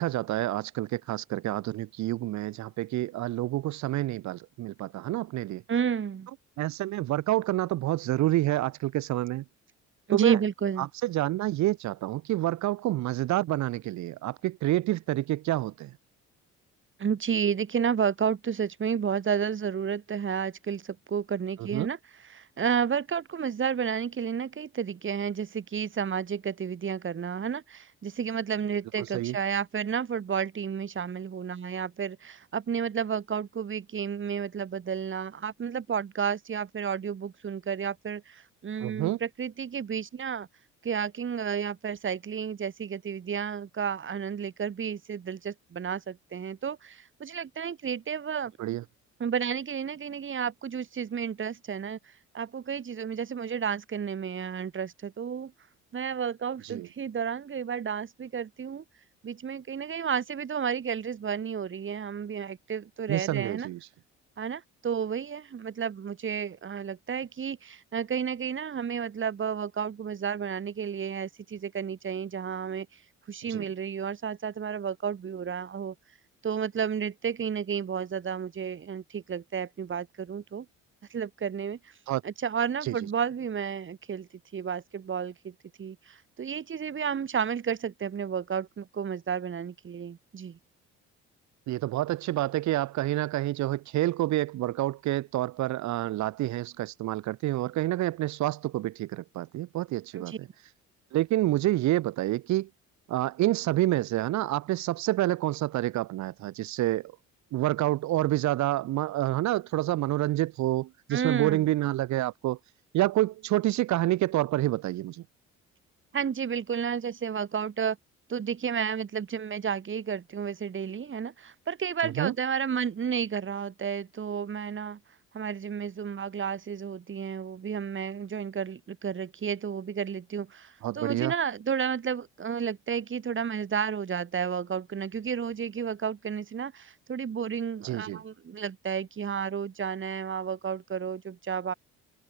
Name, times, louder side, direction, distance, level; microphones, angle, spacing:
voice 1, 0.0-5.6 6.6-9.4 10.1-10.4 10.8-15.9 21.6-21.9 29.0-29.4 38.8-39.2 48.6-48.8 56.6-56.9 63.1-63.8 73.5-73.7 82.1-82.2 82.8-83.0 91.7-100.5 101.1-102.7 103.1-107.1 107.5-112.6 112.9-115.2 122.0-122.3 130.8-131.3 137.8-138.2, right 15 dB, 75° right, 2.7 m, -28 dB
voice 2, 5.7-6.3 10.1-10.9 17.0-22.0 22.2-40.5 40.8-48.5 49.2-55.5 55.9-58.8 59.2-63.7 64.4-73.0 73.3-75.9 76.4-80.7 81.1-81.9 82.2-90.6 100.1-100.4 111.1-111.7 116.1-118.0 118.3-125.0 125.3-141.7, right 7 dB, 45° right, 4.9 m, -31 dB
cardioid pair, 90°, 29 cm